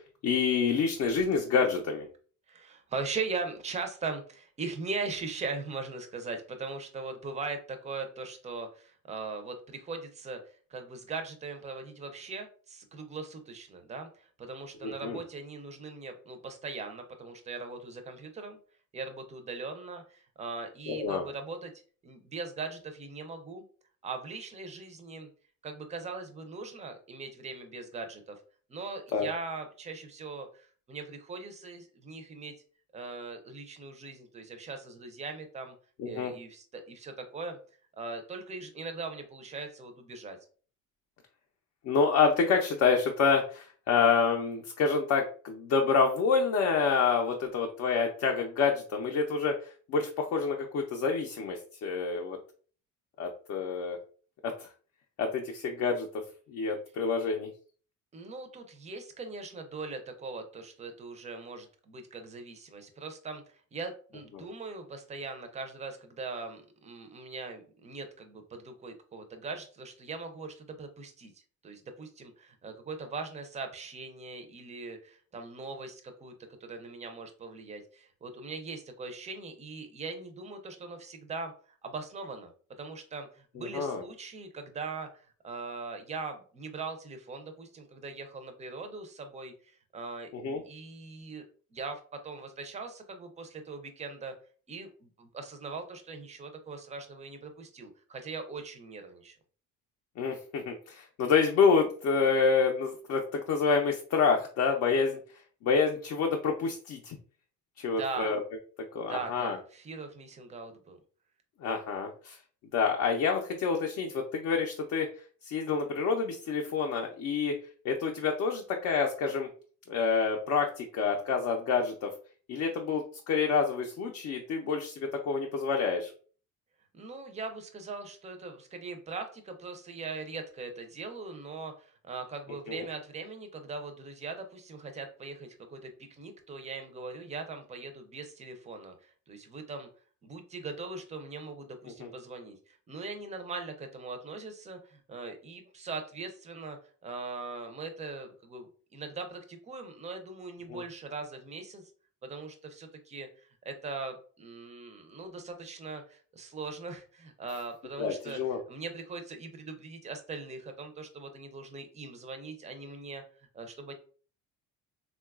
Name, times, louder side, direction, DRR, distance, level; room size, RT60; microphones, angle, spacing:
voice 1, 0.2-2.1 14.8-15.2 20.9-21.3 29.1-29.3 36.0-36.3 41.8-52.4 53.2-54.0 54.4-54.7 55.2-56.2 56.5-57.5 64.4-64.5 83.6-84.0 90.3-90.6 100.2-105.2 105.6-107.2 107.8-108.4 108.9-109.6 111.6-112.4 112.7-115.1 115.4-117.6 117.8-119.5 119.9-122.1 122.5-126.1 132.7-132.8 142.0-142.1 150.7-150.8 158.0-158.6, left 5 dB, 55° left, 2 dB, 0.5 m, -28 dB
voice 2, 2.5-10.4 10.7-18.6 18.9-21.7 22.0-23.6 24.0-25.3 25.6-28.4 28.7-32.5 32.9-35.7 36.1-37.6 38.0-40.4 58.1-63.4 63.7-71.3 71.6-76.3 76.6-81.5 81.8-82.5 82.8-90.3 90.6-91.4 91.7-94.3 94.7-99.4 107.8-108.4 109.0-111.0 126.9-135.9 136.2-139.9 140.2-151.8 152.2-158.4 158.7-163.2 163.5-163.9, right 4 dB, 20° right, 6 dB, 0.4 m, -40 dB
3.7 x 2.3 x 2.3 m, 0.41 s
cardioid pair, 145°, 35 cm